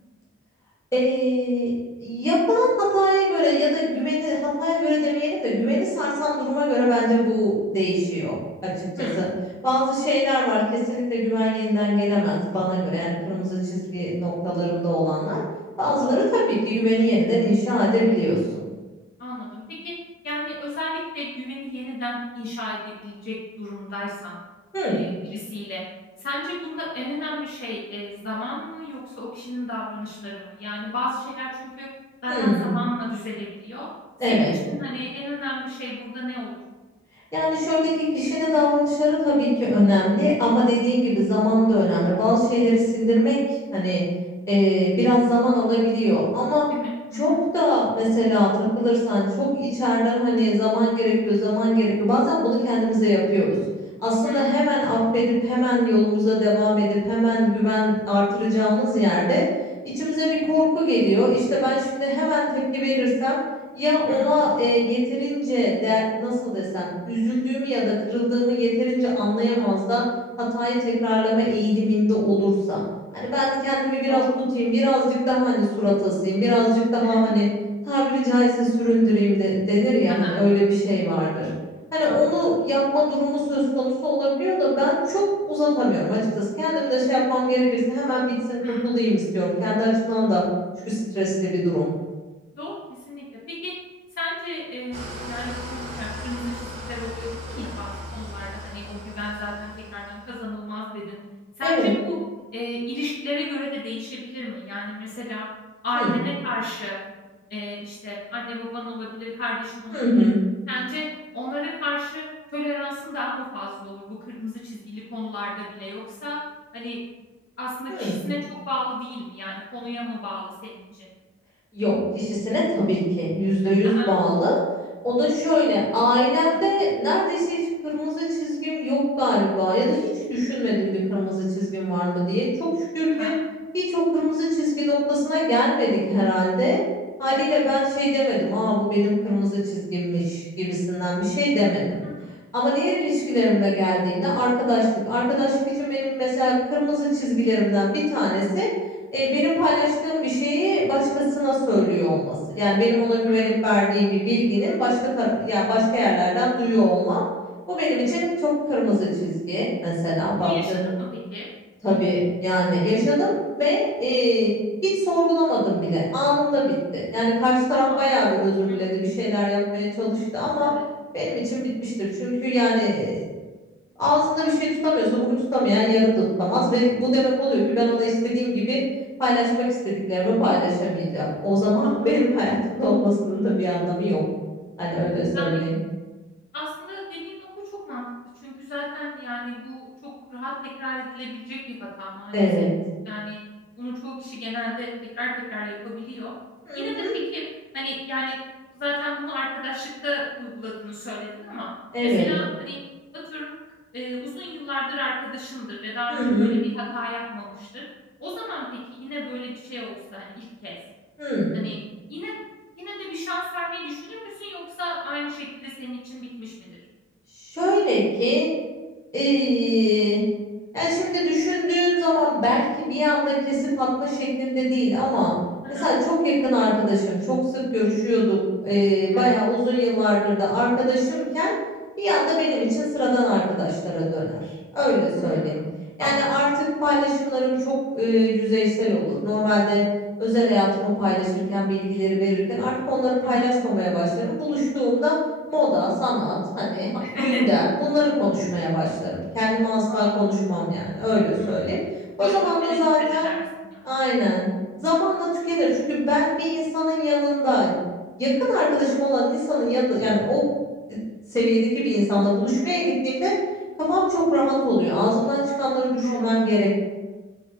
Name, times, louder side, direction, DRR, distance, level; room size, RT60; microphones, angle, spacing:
voice 1, 0.9-1.7 2.0-8.3 8.6-9.3 9.6-15.4 15.8-18.4 24.7-25.0 32.3-32.7 34.2-34.5 37.3-44.0 44.5-46.7 47.1-53.5 54.0-59.4 59.9-63.4 63.7-70.0 70.4-72.8 73.1-74.2 74.5-77.5 77.8-81.5 81.9-90.4 90.8-91.9 101.6-101.9 105.9-106.1 109.9-110.4 117.9-118.1 121.7-124.6 125.0-127.6 127.8-132.5 132.9-133.3 133.7-136.8 137.2-142.0 142.5-148.7 149.1-157.2 157.7-160.9 161.8-164.5 164.8-170.7 171.1-173.3 174.0-178.8 179.2-184.2 184.8-185.8 192.3-192.7 196.7-197.1 201.9-202.3 206.1-206.5 211.2-211.5 217.4-218.5 219.1-220.2 220.7-225.3 225.8-231.5 232.0-234.4 234.7-235.6 236.0-239.8 240.2-245.1 245.5-251.8 252.2-253.3 253.8-254.5 254.8-257.8 258.2-260.4 261.3-263.3 263.9-266.7, equal, 15° left, -8 dB, 1.0 m, -22 dB
voice 2, 19.2-19.9 20.2-24.4 24.9-25.8 26.2-31.9 32.2-33.9 34.3-36.5 46.7-47.4 54.2-54.4 64.1-64.3 74.1-74.3 77.1-77.2 80.1-80.4 82.1-82.3 88.6-88.9 92.5-93.7 94.2-101.2 101.6-102.2 102.5-105.5 105.8-107.0 107.5-110.3 110.7-111.1 111.3-112.3 112.5-116.4 116.7-117.0 117.6-121.1 123.8-124.1 126.5-126.6 133.2-133.4 137.3-137.5 142.0-142.3 153.3-153.5 157.9-158.1 160.3-160.7 161.0-161.5 167.7-168.1 168.7-168.8 170.6-170.8 181.8-182.1 184.9-185.0 185.3-185.6 186.5-188.0 188.4-192.7 193.1-193.4 193.8-196.3 196.7-197.4 197.7-198.4 198.7-201.7 202.0-202.8 203.3-203.6 203.9-207.8 208.2-210.8 211.5-211.8 212.1-212.4 212.8-216.8 225.6-225.9 229.1-229.3 232.5-232.6 235.1-235.7 236.0-236.3 243.2-243.5 247.0-247.4 249.9-250.1 251.4-251.6 252.2-254.0 266.0-266.3, left 1 dB, 45° left, -6 dB, 0.5 m, -32 dB
Engine starting / Idling, 94.9-100.3, left 1 dB, 30° right, 0.4 m, -36 dB
3.4 x 2.8 x 2.7 m, 1.2 s
head